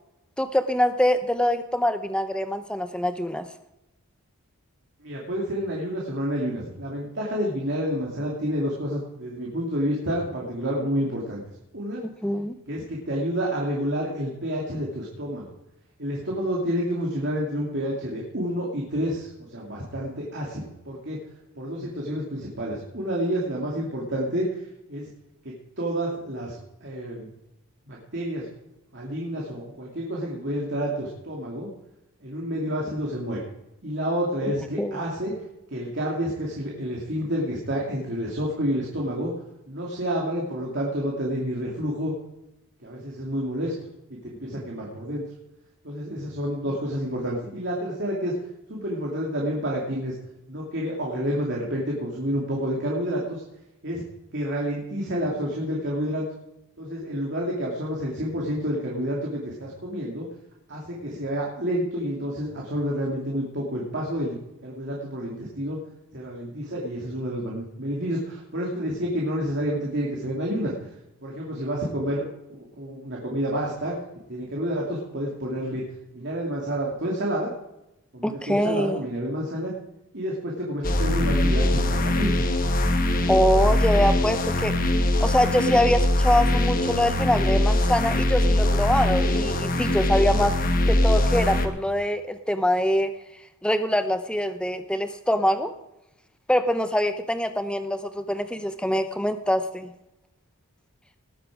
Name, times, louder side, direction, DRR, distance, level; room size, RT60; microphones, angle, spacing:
voice 1, 0.4-3.5 12.2-12.6 34.8-35.0 78.2-79.0 83.3-84.7 85.2-90.6 90.9-93.1 93.6-95.7 96.5-99.9, equal, 5° left, 9 dB, 0.8 m, -24 dB
voice 2, 5.0-11.4 11.7-12.0 12.7-15.5 16.0-21.2 21.5-24.6 24.9-25.0 25.4-27.3 27.9-28.5 28.9-31.7 32.2-33.4 33.8-35.3 35.7-39.3 39.7-42.1 42.8-43.7 44.1-45.3 45.8-48.3 48.7-50.1 50.5-53.4 53.8-54.0 54.3-56.2 56.8-60.3 60.7-64.4 64.6-65.8 66.1-70.7 71.2-72.3 72.7-73.9 74.3-75.8 76.1-77.5 78.1-79.7 80.1-82.5, equal, 50° right, -2 dB, 2.7 m, -29 dB
sound 1, 80.8-91.7, left 1 dB, 40° left, 1.3 m, -22 dB
19.5 x 9.1 x 4.9 m, 0.91 s
head